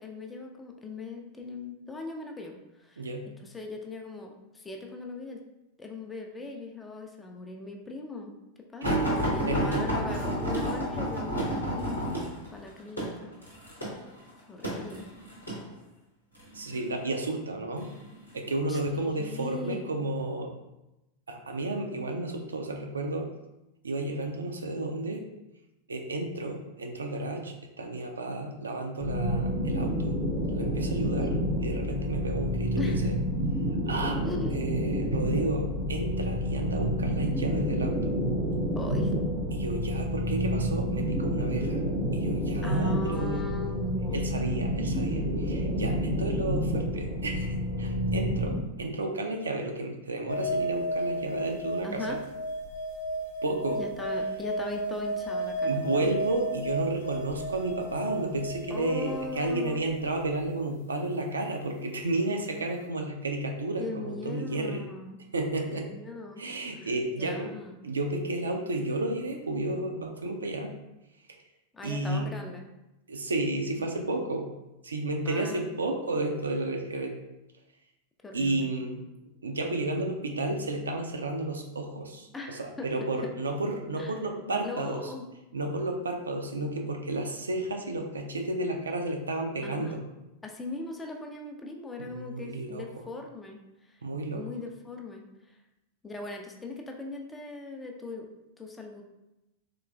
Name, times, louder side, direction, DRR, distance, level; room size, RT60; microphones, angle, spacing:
voice 1, 0.0-3.1 3.4-5.4 5.8-8.4 8.7-12.1 12.5-13.3 14.5-15.1 18.7-19.8 31.2-31.4 32.8-33.0 34.3-34.7 38.7-39.1 42.6-44.3 51.8-52.2 53.7-56.1 58.7-59.8 63.8-65.2 65.7-66.4 66.8-66.9 67.2-67.8 71.7-72.6 75.3-75.7 78.2-78.7 82.3-82.9 84.0-84.2 84.6-85.3 89.6-90.0 90.4-93.6 93.9-94.0 94.3-95.6 96.0-98.3 98.6-99.0, left 3 dB, 15° left, 2 dB, 0.4 m, -39 dB
voice 2, 3.0-3.3 8.8-9.1 9.5-9.7 16.5-17.9 18.3-20.5 21.3-23.3 23.8-25.2 25.9-30.2 30.5-31.3 31.6-33.2 33.9-34.2 34.5-38.0 39.5-41.8 42.1-43.4 44.1-52.2 53.4-53.8 55.6-64.8 65.3-65.9 66.4-67.5 67.8-70.7 71.8-72.3 73.1-74.5 74.8-77.1 78.3-79.0 79.4-85.1 85.5-90.0 92.0-92.8 94.0-94.4, right 2 dB, 75° right, 3 dB, 0.4 m, -32 dB
sound 1, 8.8-15.6 16.4-16.8 17.8-18.4 19.2-19.3 19.7-19.8, right 1 dB, 85° left, 0.9 m, -30 dB
sound 2, 29.0-48.6, equal, 30° left, 0.8 m, -29 dB
sound 3, 50.3-60.5, right 1 dB, 65° left, 0.6 m, -33 dB
3.7 x 3.0 x 2.3 m, 0.95 s
figure-of-eight pair, 90°, 0 cm